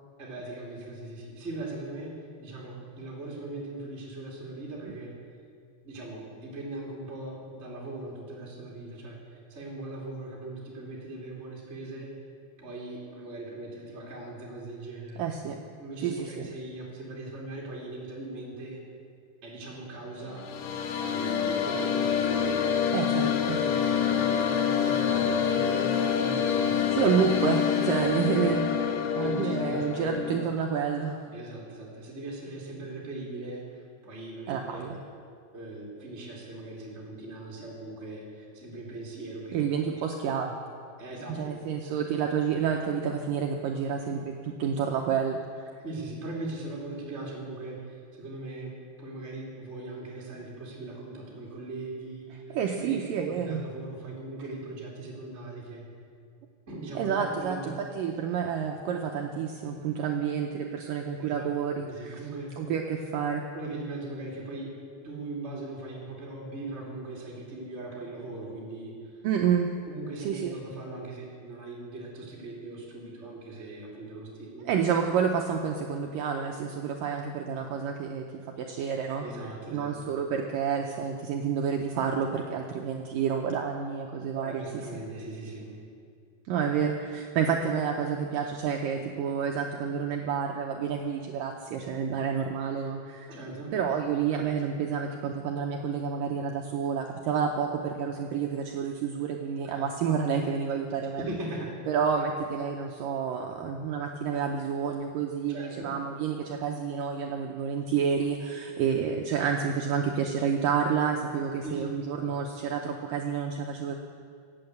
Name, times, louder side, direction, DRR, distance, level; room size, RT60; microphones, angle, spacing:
voice 1, 0.2-5.2 5.8-12.2 12.6-15.2 15.8-18.8 19.4-20.5 21.0-22.6 23.4-27.0 29.2-30.2 31.3-34.9 35.5-39.6 41.0-41.6 45.8-55.8 56.7-57.7 61.2-61.5 61.8-62.6 63.5-64.8 65.0-69.2 69.9-74.7 79.2-79.9 84.3-85.8 93.2-93.7 99.6-99.9 101.1-101.8 105.5-105.9 111.6-111.8 112.2-112.3, right 2 dB, 20° right, -3 dB, 2.0 m, -40 dB
voice 2, 15.2-15.6 16.0-16.5 22.9-23.6 26.9-31.2 34.5-35.0 39.5-40.6 41.3-45.6 52.5-53.7 57.0-62.2 62.6-63.4 69.2-69.7 70.2-70.5 74.6-78.3 78.6-79.3 79.7-84.6 86.5-93.3 93.7-101.2 101.9-114.0, right 7 dB, 80° right, 2 dB, 2.0 m, -29 dB
sound 1, 20.2-30.4, left 8 dB, 85° left, 3.1 m, -27 dB
16.0 x 8.8 x 7.9 m, 2.2 s
omnidirectional pair, 4.7 m